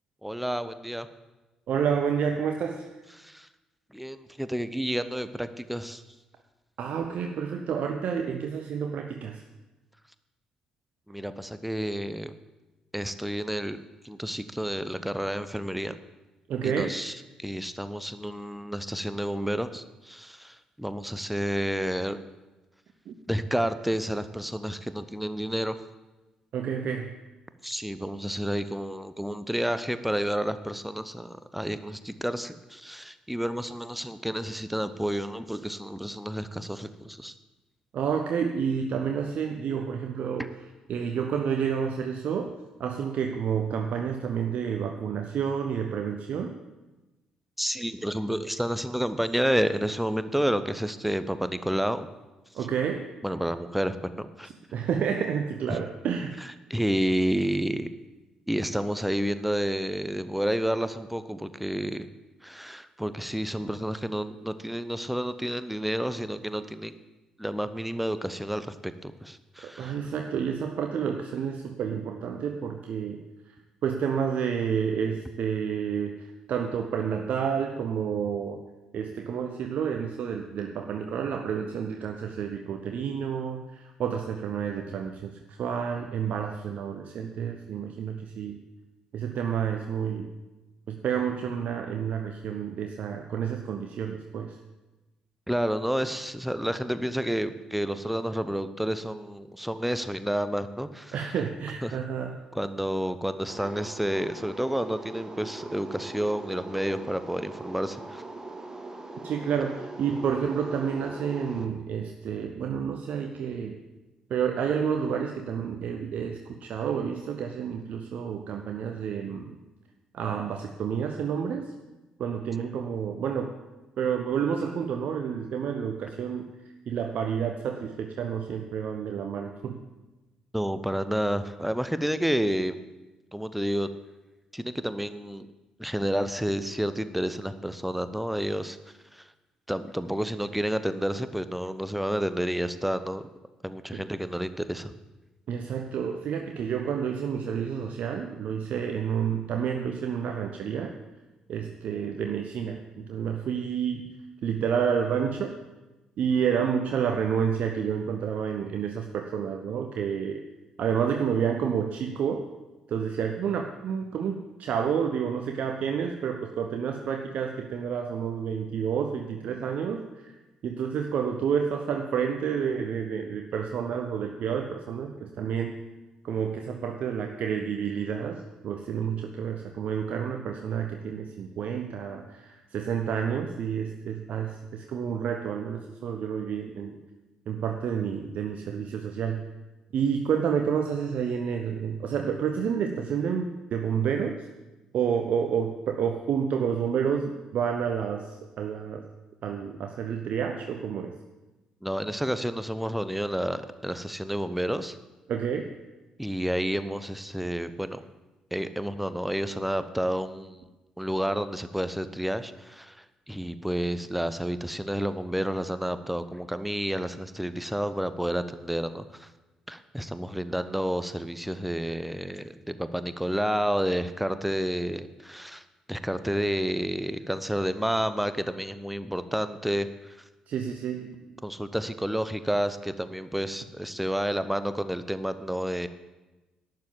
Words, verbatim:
Hola, buen día. Hola, buen día, ¿cómo estás? Bien, fíjate que aquí llegando de prácticas. Ah, ok, perfecto. Ahorita, ¿en qué estás haciendo prácticas? Mira, pasa que estoy en el quinto ciclo de la carrera de enfermería Ok, y nos y estamos en una estación de bomberos. Vamos a hacer descartes a las personas que no tienen dinero. ok, ok. Sí, vamos a hacer ahí como, como un triaje para ayudar a las personas a, a diagnosticarse y ver más o menos en qué necesitan apoyo, ¿no? Porque son personas de escasos recursos. Ah, ok, y también hacen, digo, por ejemplo, eh, yo cuando he llegado a hacer eso, hacen que como campañas también de vacunación y de prevención. Sí, por ejemplo, están haciendo campaña de- en ese momento de lo que es este Papá Nicolau, Ok, bueno, para las mujeres, pues, ¿no? sí, claro. Y, y estamos ahí viendo de, de poder ayudarlas un poco porque, porque sí, son personas que no, no tienen, no solo no tienen dinero, sino que no tienen la más mínima educación al respecto, pues. Ah, exacto, y esa parte de la educación es súper importante porque, pues, temas de, este, tanto prenatal como, este, ¿cómo decirlo? En eso del, del Papá Nicolau, la prevención del cáncer cervicouterino, otras enfermedades de transmisión sexual, embarazos en adolescentes, me imagino que sí, ese tema es muy, pues, pega mucho en una, en una región de esa, con esas condiciones, pues. Claro, ¿no? Es, o sea, la gente piensa que, que los órganos reproductores son, son eso y nada más, ¿no? Ajá. Cuando, cuando están, este, sobre todo cuando no tienen pues educación ni los medios para poder informarse. Sí, claro. Y por ejemplo, también hacen, este, bueno, no sé, hay que, pero hay algunos lugares que también he, he escuchado o he visto que hacen incluso campañas de mm, ah, vasectomías en hombres, cuando tienen como, bueno, pero volvemos al punto, ¿no? El tema de la educación y la paridad satisfecha no siempre van de la mano. No, para nada. Además que tiene que, como te digo, tiene que también generarse cierto interés en las personas, ¿no? Ellos tam- tampoco si no quieren atenderse, pues no, no se van a atender y ya está, ¿no? Hay mucha gente que no le interesa. Exacto. Fíjate que yo cuando hice mi servicio social, lo hice en un, también lo hice en una ranchería, este, de medicina. Entonces me fui literal al rancho y era mucha la renuencia que yo encontraba en, en esas personas, ¿no? Que además de que me veían como chico, entonces decían, como, una, un- como un chavo, digo, no sé qué edad tienes, pero pues cuando terminas prácticas que tendrás unos veintidós veintitrés años, y entonces cuando tú estás al frente de, de, de, de personas o del cuidado de personas, pues también como que esa parte de la credibilidad, pues tiene mucho que ver, o sea, como educar a una persona que tiene cincuenta sesenta años y es, es, ah, es, es como un reto, al menos eso yo lo viví en, en parte de mi, de mi servicio social. Y cuéntame, ¿qué más haces ahí en el, en- o sea, pero, pero estás en la estación de, de bomberos o, o, o, o junto con los bomberos van a las, a las, al hacer el triage o cómo es? No, en esta ocasión nos hemos reunido en la, en la estación de bomberos Ok, y ahí hemos, este, bueno, he- hemos, no, no, ellos han adaptado un, un lugar donde se puede hacer triage. Y pues las habitaciones de los bomberos las han adaptado como camillas, las han esterilizado para poder atender, ¿no? Estamos brindando servicios de, de Papá Nicolau, de descarte de, descarte de cáncer de mama, que también es muy importante, sí, sí, sí. consultas psicológicas, que también pues este va de la mano con el tema, ¿no?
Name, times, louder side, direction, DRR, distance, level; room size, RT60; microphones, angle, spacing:
voice 1, 0.2-1.1 3.2-3.5 3.9-6.0 11.1-12.3 12.9-15.9 16.6-17.1 17.4-22.2 23.3-25.8 27.6-37.3 47.6-52.1 53.2-54.5 55.7-55.8 56.7-57.9 58.5-62.1 62.4-66.9 67.4-70.0 95.5-101.2 101.8-102.0 102.5-108.2 130.5-132.8 133.3-133.9 134.5-135.5 135.8-138.8 139.1-139.3 139.7-143.2 143.6-144.9 201.8-205.0 206.2-208.0 208.5-210.7 211.0-219.3 219.7-230.2 231.4-235.9, equal, 5° right, 12 dB, 0.8 m, -30 dB
voice 2, 1.7-2.8 6.8-9.4 16.5-17.0 23.1-23.2 26.5-27.1 37.9-40.5 40.9-42.5 42.8-46.6 52.5-53.1 54.7-56.4 69.6-73.2 73.8-78.6 78.9-88.6 89.1-90.3 90.9-94.5 101.1-102.4 109.2-113.8 114.3-119.6 120.1-121.7 122.2-123.5 124.0-126.5 126.9-129.8 143.9-144.0 145.5-150.9 151.5-154.1 154.4-155.5 156.2-160.4 160.8-162.5 162.9-170.4 170.6-175.8 176.2-187.0 187.5-189.5 189.9-194.5 194.9-199.0 199.4-201.1 205.3-205.7 230.5-231.2, right 7 dB, 50° right, 4 dB, 0.7 m, -29 dB
sound 1, 103.5-111.6, right 2 dB, 20° right, 1.6 m, -41 dB
11.5 x 7.6 x 7.3 m, 1.1 s
figure-of-eight pair, 45°, 3 cm